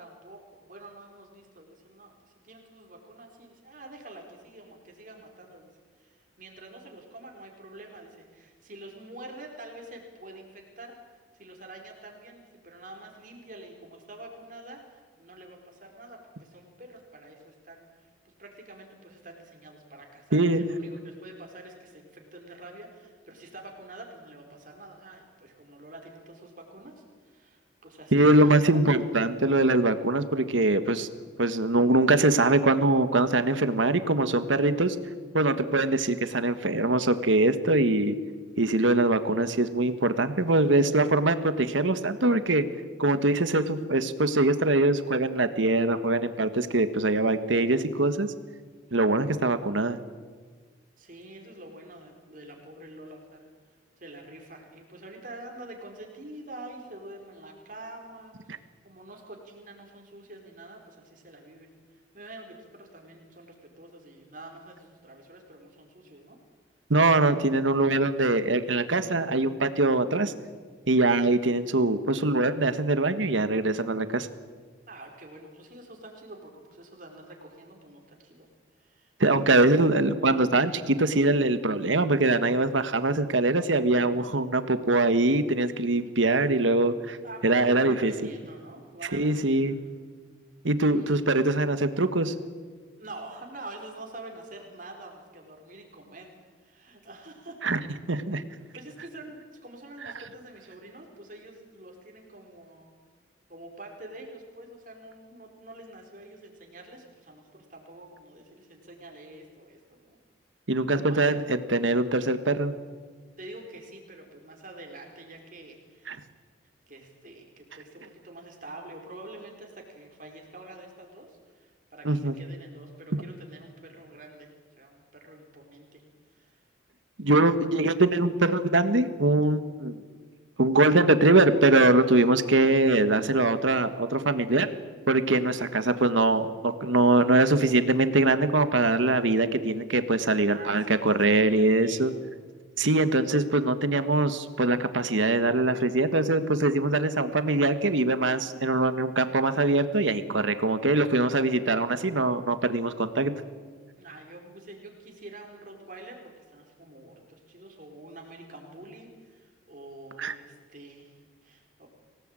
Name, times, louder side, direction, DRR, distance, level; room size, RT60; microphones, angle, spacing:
voice 1, 0.0-5.7 6.0-11.0 11.4-18.1 18.4-29.0 51.0-53.5 54.0-66.4 74.9-78.5 78.8-79.1 87.2-89.8 90.9-91.2 93.0-96.3 96.6-97.6 98.7-102.9 103.5-110.2 110.9-111.4 113.4-116.2 116.9-124.5 124.8-126.0 126.3-126.6 140.5-142.2 154.0-161.9, right 2 dB, 45° right, 2 dB, 4.7 m, -46 dB
voice 2, 20.3-20.6 28.1-31.1 31.4-35.0 35.3-38.2 38.6-42.6 43.0-48.3 48.9-50.0 66.9-70.3 70.9-74.3 79.2-87.2 87.4-88.1 89.1-89.7 90.6-92.3 97.6-97.8 98.1-98.4 110.7-112.7 116.1-116.2 122.0-122.3 127.2-130.0 130.6-134.7 135.1-142.1 142.8-153.3 160.2-160.3, right 2 dB, 85° right, 11 dB, 1.5 m, -23 dB
24.5 x 18.5 x 9.0 m, 1.5 s
head